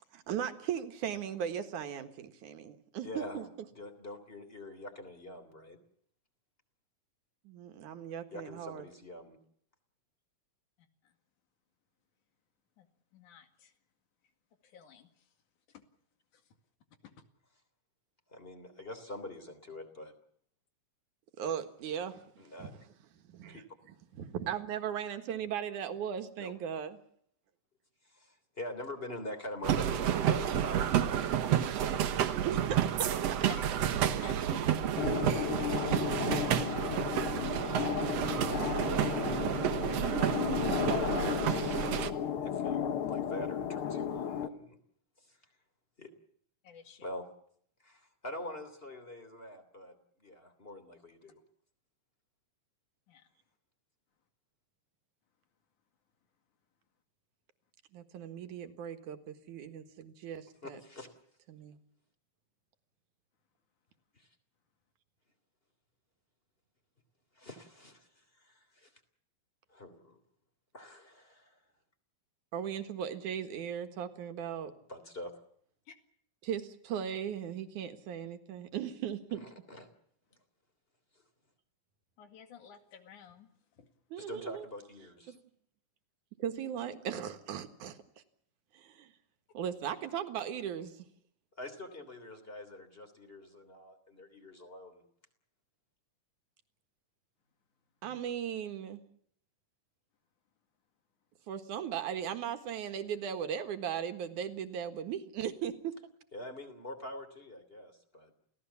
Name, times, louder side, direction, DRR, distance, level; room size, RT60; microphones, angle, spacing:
voice 1, 0.1-3.4 7.4-8.8 21.4-22.2 22.6-22.8 23.3-23.6 24.2-27.0 32.4-33.1 57.9-60.8 61.5-61.8 72.5-74.7 76.4-79.5 84.1-84.6 85.3-85.4 86.4-88.0 88.7-89.1 89.5-91.1 98.0-99.0 101.5-105.7, right 9 dB, 85° right, 8 dB, 3.1 m, -37 dB
voice 2, 3.0-3.5 3.7-5.8 8.3-9.4 18.3-20.1 22.4-22.7 23.5-23.6 26.4-26.5 28.0-31.7 32.0-32.1 38.7-41.9 42.4-44.8 45.2-45.4 46.0-46.1 47.0-47.3 47.8-51.4 60.6-61.1 64.1-64.3 67.3-69.0 69.7-70.2 70.7-71.6 74.9-75.3 79.3-79.9 81.1-81.2 84.2-85.4 91.6-95.0 106.3-108.3, left 1 dB, 20° left, 8 dB, 3.2 m, -45 dB
voice 3, 13.1-13.7 14.6-15.1 17.0-17.1 33.5-33.6 34.2-34.9 37.0-37.3 46.6-47.1 53.1-53.3 75.9-76.0 82.2-83.5 83.8-83.9, left 8 dB, 90° left, 7 dB, 3.7 m, -52 dB
sound 1, 29.6-42.1, right 10 dB, 65° right, 2.1 m, -30 dB
sound 2, 35.0-44.5, left 8 dB, 55° left, 1.8 m, -34 dB
29.5 x 17.0 x 7.1 m, 0.66 s
omnidirectional pair, 3.4 m